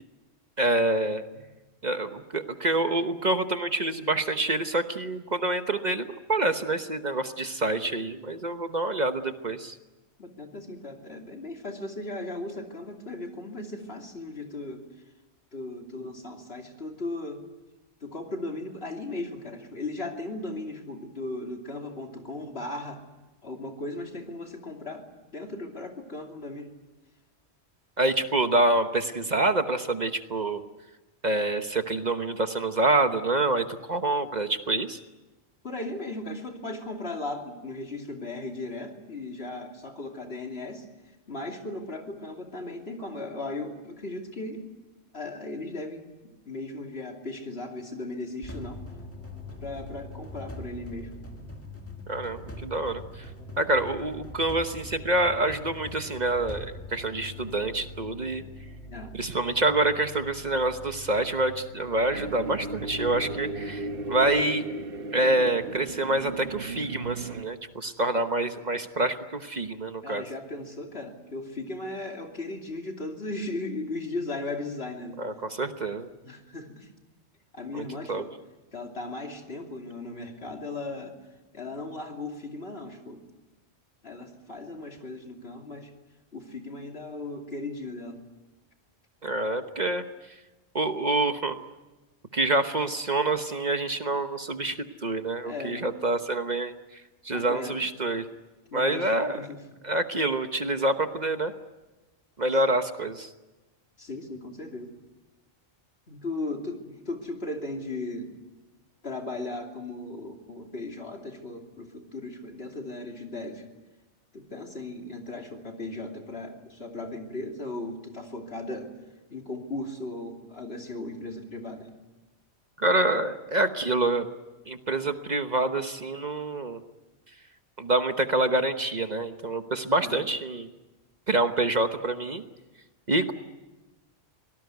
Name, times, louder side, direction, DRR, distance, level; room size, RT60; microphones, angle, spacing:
voice 1, 0.6-1.2 1.8-9.8 28.0-30.6 31.2-35.0 52.1-53.3 53.6-58.4 59.2-64.6 65.1-70.3 75.2-76.1 77.7-78.2 89.2-90.0 90.7-91.6 92.3-96.7 97.2-98.3 98.7-99.5 99.8-101.5 102.4-103.3 122.8-124.3 124.7-126.8 127.8-130.7 131.3-132.4 133.1-133.3, right 2 dB, 40° right, 8 dB, 1.2 m, -27 dB
voice 2, 10.2-14.8 15.5-17.4 18.0-23.0 23.4-25.0 25.3-26.7 35.6-40.8 41.3-44.6 45.1-46.1 46.4-48.8 49.6-51.1 58.9-59.1 70.0-75.2 76.2-76.9 77.5-78.3 78.7-81.1 81.5-83.2 84.0-85.9 86.3-88.2 95.4-96.0 97.3-97.8 98.7-99.6 104.0-104.9 106.1-108.4 109.0-113.6 114.3-118.9 119.3-121.9 130.0-130.2, left 2 dB, 65° left, 3 dB, 3.1 m, -37 dB
sound 1, 48.4-64.4, left 2 dB, 85° left, 3.1 m, -46 dB
sound 2, 48.5-57.7, equal, 10° left, 1.9 m, -44 dB
sound 3, 62.1-67.4, right 2 dB, 55° right, 1.5 m, -36 dB
25.0 x 18.0 x 9.4 m, 1.1 s
omnidirectional pair, 1.1 m